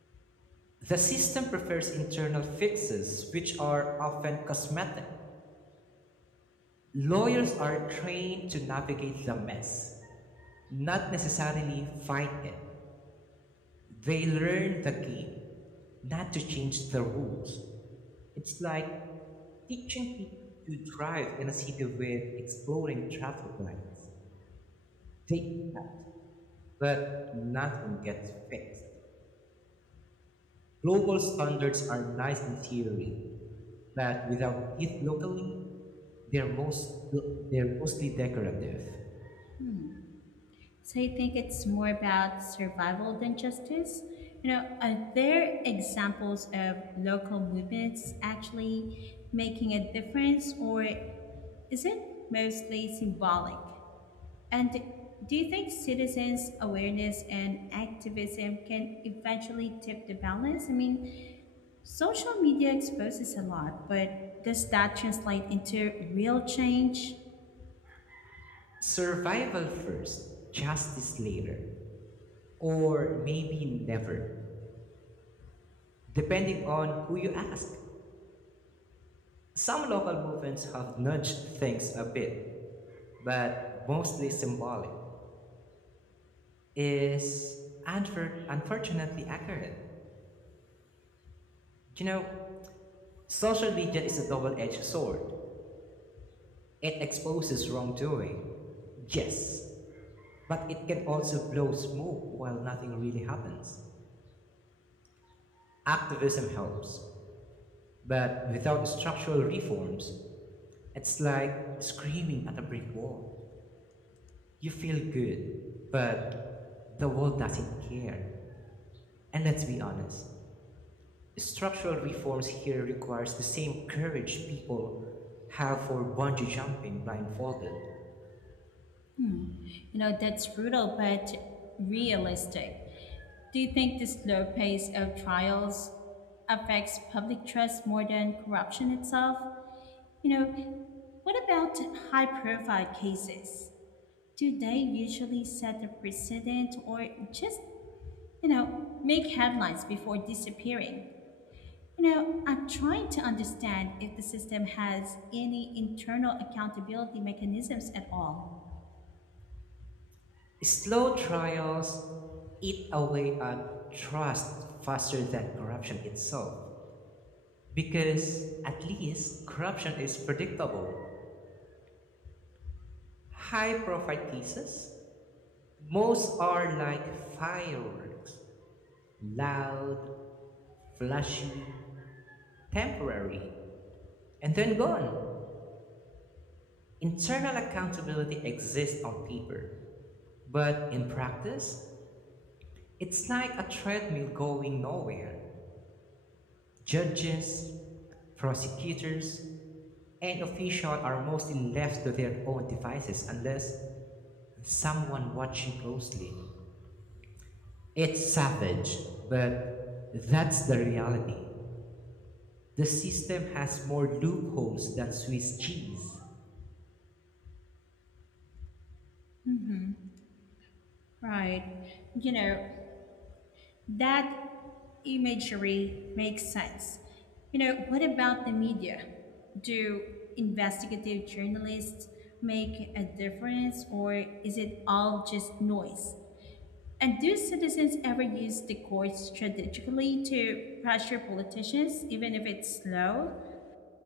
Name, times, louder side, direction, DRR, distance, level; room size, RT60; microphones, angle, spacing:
voice 1, 0.8-5.0 6.9-9.9 10.7-12.6 13.9-15.3 16.0-17.6 18.4-18.8 19.7-20.3 20.7-22.2 22.7-23.8 25.3-25.4 25.7-25.8 26.8-27.0 27.3-28.1 28.5-28.6 30.8-33.1 33.9-35.5 36.3-36.9 37.1-39.3 48.0-48.1 67.9-70.2 70.5-71.6 72.6-74.2 76.1-77.6 79.6-82.3 83.2-84.9 86.8-87.5 87.8-89.7 92.0-92.3 93.3-95.2 96.8-98.4 99.0-99.6 100.4-103.8 105.9-107.0 108.0-110.1 111.0-111.5 111.8-113.2 114.6-115.4 115.9-116.2 116.9-118.3 119.3-120.2 121.4-124.9 125.5-128.0 133.2-133.5 160.6-162.0 162.6-163.6 163.9-164.4 164.8-166.5 167.7-171.1 173.3-174.9 175.8-178.4 179.2-180.1 181.0-182.4 182.7-183.5 184.4-185.2 187.0-189.7 190.5-191.7 193.0-195.4 196.9-197.7 198.4-199.4 200.2-203.7 204.6-206.5 208.0-209.5 210.1-211.5 212.8-216.3, equal, 10° right, 4 dB, 0.5 m, -32 dB
voice 2, 39.6-39.9 40.9-43.9 44.4-47.9 48.2-51.0 51.7-52.0 52.3-53.6 54.5-54.8 55.3-61.3 61.9-64.1 64.4-67.1 129.2-131.4 131.8-133.2 133.5-135.9 136.5-139.4 140.2-140.5 141.3-143.4 144.4-147.5 148.4-148.7 149.0-151.0 152.0-155.1 155.3-158.5 219.5-220.0 221.2-222.6 223.9-224.3 225.0-226.8 227.5-229.1 229.6-230.0 230.4-231.9 232.4-235.9 237.0-238.6 238.8-243.3, left 5 dB, 80° left, 12 dB, 0.3 m, -31 dB
8.7 x 6.5 x 2.6 m, 2.4 s
head